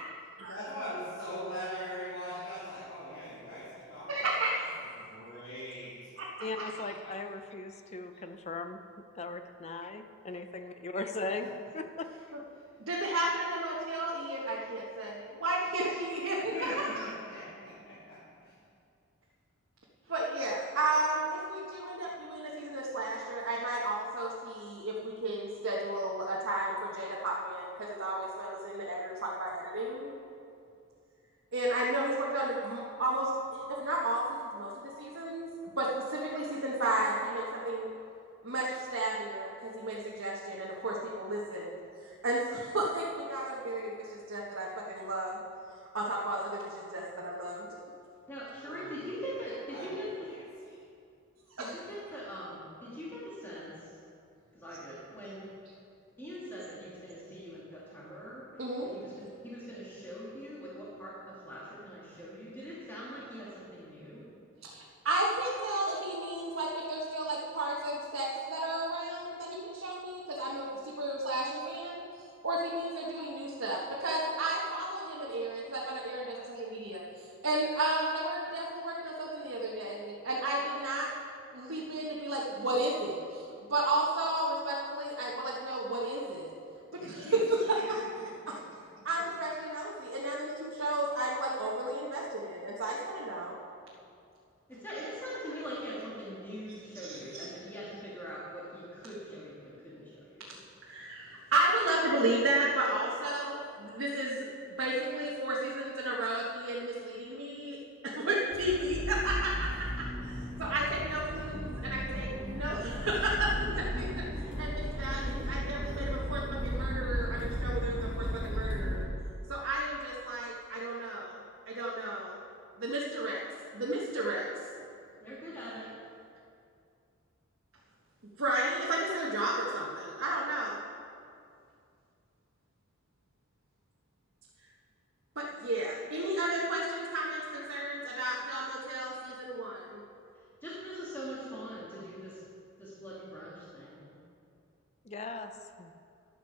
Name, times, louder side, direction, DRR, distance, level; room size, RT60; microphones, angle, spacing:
voice 1, 0.5-4.3 5.0-6.0 11.2-11.5 16.5-18.5 48.6-49.0 49.3-49.9 50.3-50.4 86.9-87.4 87.7-87.8, equal, 90° left, -10 dB, 3.5 m, -41 dB
voice 2, 4.1-4.6 6.2-6.6 12.9-17.1 20.1-30.1 31.5-35.5 35.8-37.9 38.4-41.7 42.0-45.4 45.9-47.7 51.6-51.8 58.6-58.9 64.6-81.1 81.5-86.5 86.9-88.6 89.0-93.5 96.9-97.4 100.8-104.5 104.8-107.8 108.0-119.0 119.5-121.4 121.7-122.4 122.8-123.4 123.7-124.4 128.4-130.8 135.3-140.0, right 1 dB, 85° right, -4 dB, 1.4 m, -33 dB
voice 3, 6.4-8.8 9.1-11.5 11.7-12.1 145.0-145.5 145.8-145.9, left 3 dB, 35° left, 8 dB, 0.6 m, -38 dB
voice 4, 48.3-50.1 51.6-53.9 54.5-55.4 56.2-58.4 58.8-59.1 59.4-64.2 94.7-100.6 125.2-125.9 140.6-142.4 142.8-144.1, equal, 10° left, -8 dB, 2.2 m, -42 dB
Accelerating revving vroom, 108.5-119.0, equal, 5° right, 2.0 m, -35 dB
12.5 x 11.0 x 4.8 m, 2.5 s
head